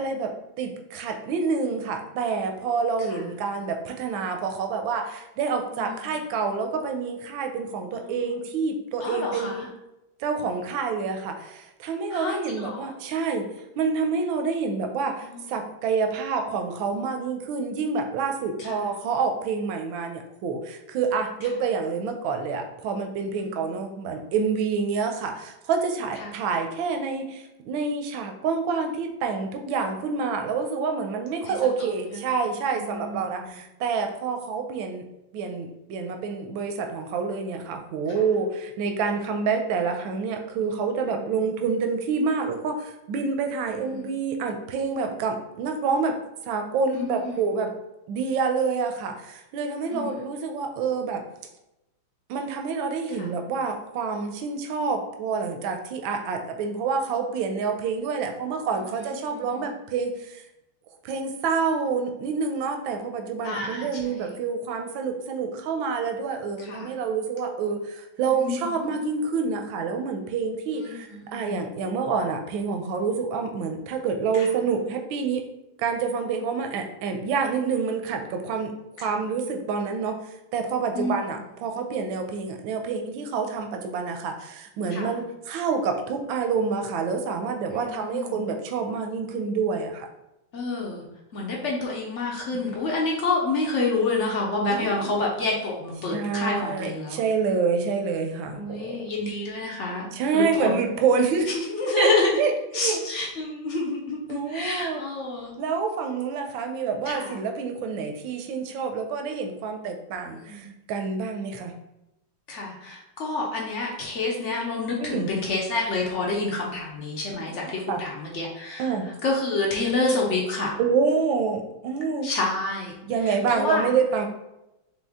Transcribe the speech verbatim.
อะไรแบบติดขัดนิดนึงค่ะ แต่พอเราเห็นการแบบพัฒนาพอเขาแบบว่าได้ออกจากค่ายเก่าแล้วก็ไปมีค่ายเป็นของตัวเองที่ตัวเองเป็นเจ้าของค่ายเลยอะค่ะทำให้เราได้เห็นแบบว่าใช่ มันทำให้เราได้เห็นแบบว่าศักยภาพของเขามากยิ่งขึ้น ยิ่งแบบล่าสุดพอเขาออกเพลงใหม่มาเนี่ยโหคืออ่ะยกตัวอย่างเลยเมื่อก่อนเลยอะพอมันเป็นเพลงเก่าเนาะเหมือน เอ็ม วี อย่างเงี้ยค่ะเขาจะฉายถ่ายแค่ในในฉากกว้างๆที่แต่งทุกอย่างขึ้นมา แล้วรู้สึกว่าเหมือนมันไม่ค่อยโอเค ใช่ใช่สำหรับเรานะ แต่พอเขาเปลี่ยนเปลี่ยนเปลี่ยนมาเป็นบริษัทของเขาเลยเนี่ยค่ะโหในการคัมแบ็กแต่ละครั้งเนี่ยคือเขาจะแบบลงทุนเต็มที่มาก แล้วก็บินไปถ่าย เอ็ม วี อัดเพลงแบบกับนักร้องแบบสากลแบบโหแบบเดียเลยอะค่ะ เลยทำให้เรารู้สึกว่า เออแบบ มันทำให้เราได้เห็นแบบว่าความชื่นชอบพอหลังจากที่อาอาจจะเป็นเพราะว่าเขาเปลี่ยนแนวเพลงด้วยแหละเพราะเมื่อก่อนเขาจะชอบร้องแบบเพลง เพลงเศร้านิดนึงเนาะแต่พอปัจจุบันมันเริ่มมีแบบฟีลความสนุกสนุกเข้ามาแล้วด้วยเออมันทำให้เรารู้สึกว่า เออ เราชอบมากยิ่งขึ้นนะค่ะ แล้วเหมือนเพลงที่อ่าอย่างอย่างเมื่อก่อนอะเพลงของเขารู้สึกว่าเหมือน ถ้าเกิดเราสนุกแฮปปี้นี้ การจะฟังเพลงเขามันแอบแอบยากนิดนึงมันขัดกับความความรู้สึกตอนนั้นเนาะแต่พอปัจจุบันอะพอเขาเปลี่ยนแนวเพลงอะแนวเพลงที่เขาทำปัจจุบันอะค่ะ เหมือนมันเข้ากับทุกอารมณ์อะค่ะ แล้วสามารถแบบว่าทำให้คนแบบชอบมากยิ่งขึ้นด้วยอะค่ะ เออ เหมือนได้เป็นตัวเองมากขึ้น อุ๊ย อันนี้ก็ไม่เคยรู้เลยนะคะว่า Blackpink เขาแบบแยกตัวออกมาเปิดค่ายของตัวเองแล้ว ใช่เลย ใช่เลยค่ะ อุ๊ย ยินดีด้วยนะคะ ใช่ หลุด เหมือนพ้น หลุดพ้น อ๋อ เออ แล้วฝั่งนู้นล่ะคะ มีแบบว่าศิลปินคนไหนที่ชื่นชอบ แล้วก็ได้เห็นความแตกต่างกันบ้างไหมคะ? ค่ะ ก็อันเนี้ยเคสเนี้ยเรานึกอืถึงเป็นม เคสแรกเลย พอได้ยินคำถามนี้ใช่ไหม จากที่คคุ่ณะ ถามเมื่อกี้ อา ก็คือ Taylor Swift ค่ะ โอ้ โอ้ ใช่ ยังไงเพบ้าง? ราะวเรา่า ไม่ได้ตาม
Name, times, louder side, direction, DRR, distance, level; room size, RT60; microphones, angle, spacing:
voice 1, 0.0-9.6 10.2-13.4 13.8-35.0 35.3-46.2 46.4-47.7 48.1-51.2 52.3-60.4 61.0-75.4 75.8-78.7 79.0-80.2 80.5-90.1 92.5-92.8 94.7-95.1 96.1-99.0 100.1-101.5 102.0-102.1 102.4-103.0 104.3-105.0 105.6-111.7 115.0-115.3 117.4-118.0 118.8-119.1 120.8-122.3 123.1-124.3, right 5 dB, 80° right, 5 dB, 1.3 m, -27 dB
voice 2, 8.0-8.3 9.0-9.7 12.1-12.9 15.0-15.4 18.6-18.8 26.2-26.3 31.4-31.5 31.8-31.9 32.8-33.4 41.1-41.3 43.8-44.1 46.9-47.4 49.9-50.3 53.2-53.3 59.3-59.7 63.4-64.3 66.6-66.9 68.3-69.0 70.8-71.6 79.0-79.1 80.9-81.3 84.9-85.1 87.7-88.3 90.5-91.0 91.3-97.2 98.5-100.1 100.3-100.9 101.7-102.4 102.7-105.5 107.1-107.4 110.3-110.7 112.5-118.9 119.2-120.7 122.2-122.9 123.3-123.9, left 3 dB, 70° left, -2 dB, 0.6 m, -28 dB
4.3 x 3.3 x 3.5 m, 0.90 s
omnidirectional pair, 2.2 m